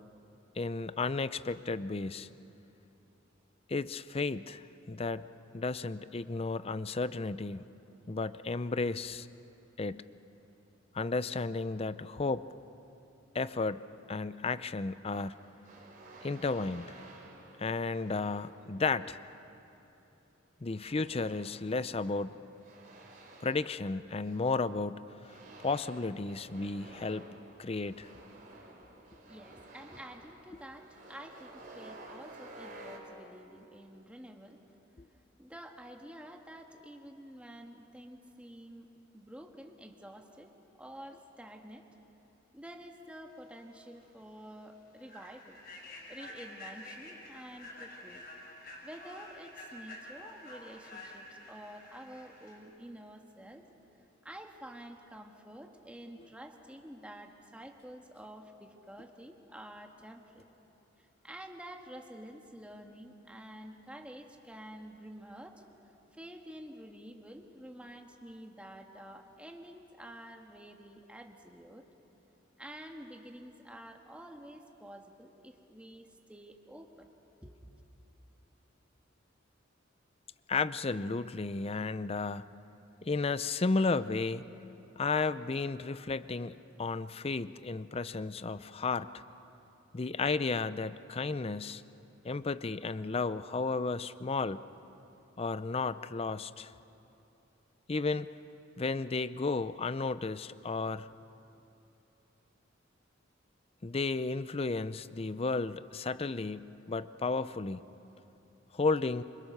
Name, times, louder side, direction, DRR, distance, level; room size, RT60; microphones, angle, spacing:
voice 1, 0.6-2.3 3.7-5.3 5.5-7.6 8.1-9.3 9.8-10.1 10.9-12.5 13.3-15.4 16.2-16.9 17.6-19.2 20.6-22.3 23.4-25.3 25.6-27.3 27.6-28.1 35.0-35.1 80.5-82.5 83.0-84.5 85.0-89.2 89.9-91.8 92.2-94.6 95.4-96.7 97.9-98.3 98.8-101.1 103.8-107.8 108.7-109.2, left 3 dB, 30° left, 15 dB, 0.5 m, -33 dB
sound 1, 15.1-19.3 20.7-24.8 25.2-33.0, right 2 dB, 45° right, 3.3 m, -53 dB
voice 2, 29.3-34.6 35.4-38.9 39.1-40.5 40.8-41.8 42.5-45.6 46.1-48.2 48.8-53.6 54.2-60.5 61.2-65.6 66.1-71.8 72.6-77.1 77.4-77.8, right 1 dB, 5° right, 3 dB, 1.6 m, -49 dB
Human voice / Train, 43.7-43.8 44.3-44.5 45.0-52.6, left 1 dB, 55° left, 5.8 m, -49 dB
27.5 x 25.0 x 6.7 m, 2.9 s
head